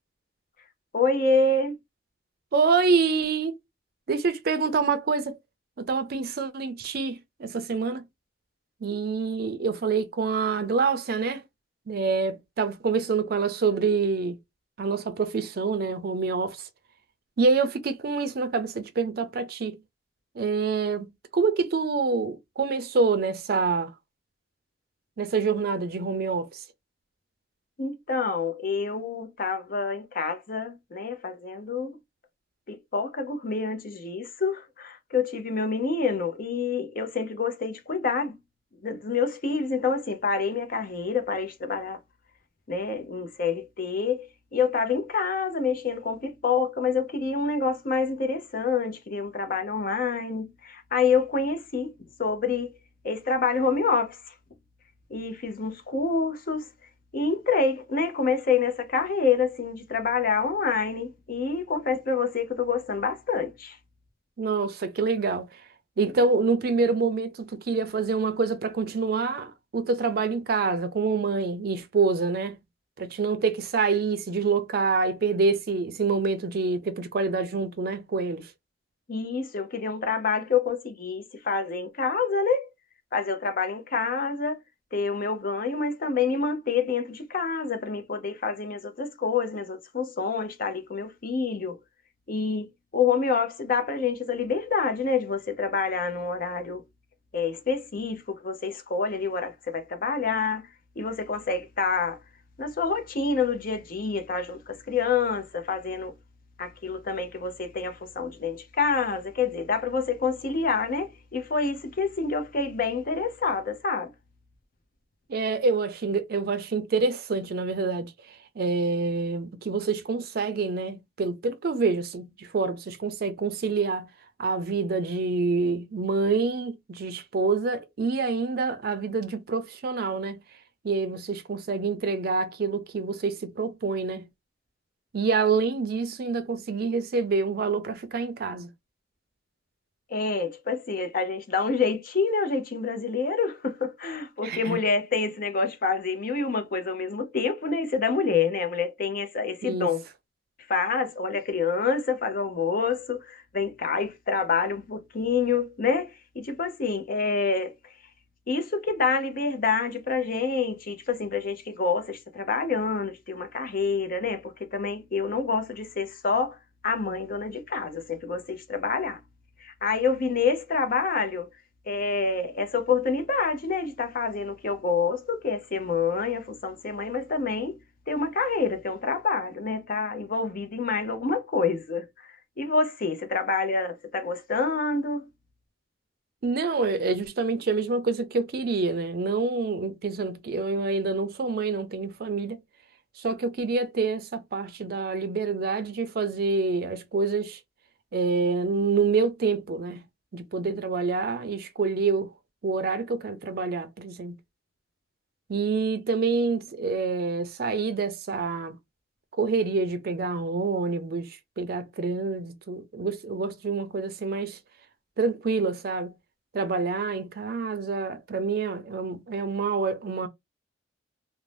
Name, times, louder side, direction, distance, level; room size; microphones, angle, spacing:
voice 1, 0.9-1.8 27.8-32.0 32.7-38.4 38.8-42.0 42.7-51.9 52.2-52.8 53.0-54.3 55.1-56.7 57.1-63.8 79.1-82.7 83.1-84.6 84.9-91.8 92.3-96.8 97.3-100.6 101.0-102.2 102.6-106.1 106.6-114.1 140.1-150.0 150.7-157.7 158.5-166.6 166.8-169.2 169.6-171.5 171.9-177.8 178.1-185.3, left 5 dB, 50° left, 0.6 m, -27 dB
voice 2, 2.5-3.6 4.1-5.4 5.8-8.0 8.8-11.4 11.9-14.4 14.8-16.7 17.4-19.8 20.3-23.9 25.2-26.6 64.4-65.7 66.0-72.6 73.0-78.5 115.3-124.1 124.4-130.4 130.8-134.3 135.1-138.7 144.4-144.8 149.6-149.9 186.4-192.6 193.2-197.6 198.1-200.0 200.3-202.3 202.6-204.4 205.5-208.8 209.4-214.6 215.2-216.2 216.5-220.3, right 4 dB, 55° right, 0.4 m, -26 dB
2.6 x 2.0 x 3.2 m
head